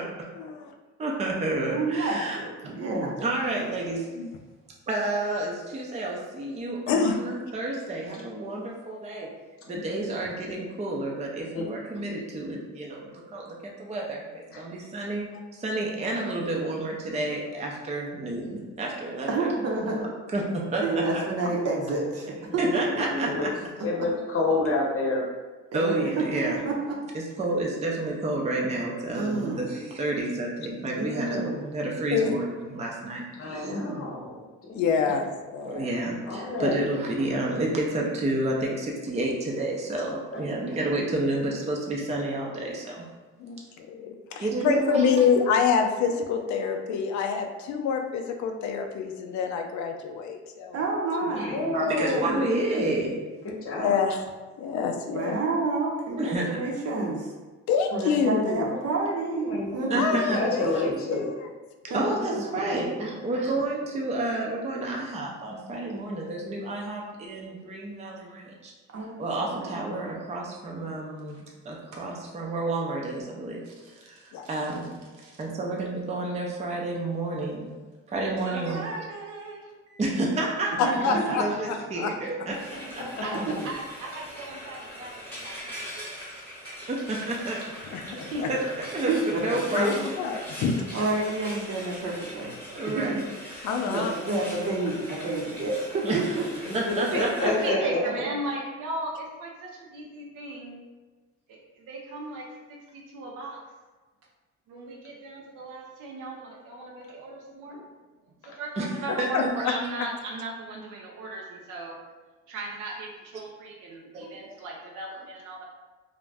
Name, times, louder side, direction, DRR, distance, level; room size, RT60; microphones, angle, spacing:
voice 1, 0.4-0.7 4.1-4.3 6.9-7.2 32.1-32.3 34.7-35.9 43.4-50.8 51.1-51.2 53.8-54.2 54.6-55.4 57.7-58.7 59.9-61.5 61.9-62.0 74.3-74.5 80.8-82.1 87.9-88.5 89.7-90.9 93.6-94.4 109.3-109.7, left 6 dB, 70° left, 4 dB, 0.4 m, -27 dB
voice 2, 1.0-2.4 3.2-4.1 4.9-9.3 9.7-19.5 20.3-21.3 22.6-23.5 25.7-26.6 27.1-32.4 32.7-33.2 35.6-43.1 44.4-45.1 51.7-53.2 56.2-56.6 59.9-60.4 61.9-68.7 69.2-74.9 75.4-77.7 78.1-78.8 80.0-80.8 81.1-83.0 86.9-87.6 87.9-88.2 88.5-88.6 88.9-89.2 89.4-90.0 92.7-93.2 93.5-93.7 93.9-94.0 96.0-96.3 96.7-97.5 108.8-108.9 109.2-109.5 114.1-114.6, right 2 dB, 20° right, -1 dB, 0.5 m, -30 dB
voice 3, 1.7-3.2 19.3-20.0 20.8-22.8 25.7-27.0 29.1-29.7 31.0-31.8 33.6-34.1 50.7-51.7 55.1-57.3 57.9-60.0 61.9-62.0 68.9-70.0 80.8-81.4 83.3-83.5 89.1-89.9 90.9-92.6 93.0-93.1 93.8-96.4, right 3 dB, 55° right, -1 dB, 0.7 m, -29 dB
voice 4, 9.7-10.2 11.4-11.7 14.5-14.6 22.5-23.5 23.8-25.3 29.1-29.4 29.6-29.9 33.4-34.9 36.2-36.9 40.0-40.5 51.3-52.6 53.4-54.0 59.4-61.3 82.4-82.5 83.0-83.4 96.6-98.0, left 2 dB, 50° left, -1 dB, 0.8 m, -30 dB
voice 5, 73.6-74.6 75.2-75.4 78.3-80.0 83.1-86.2 88.3-88.4 97.1-100.8 101.5-103.6 104.7-107.8 108.6-112.0 112.5-115.6, right 2 dB, 90° right, -2 dB, 0.5 m, -37 dB
Frying (food), 82.5-97.7, equal, 5° left, 1.0 m, -41 dB
2.5 x 2.1 x 3.3 m, 1.3 s
cardioid pair, 90°, 30 cm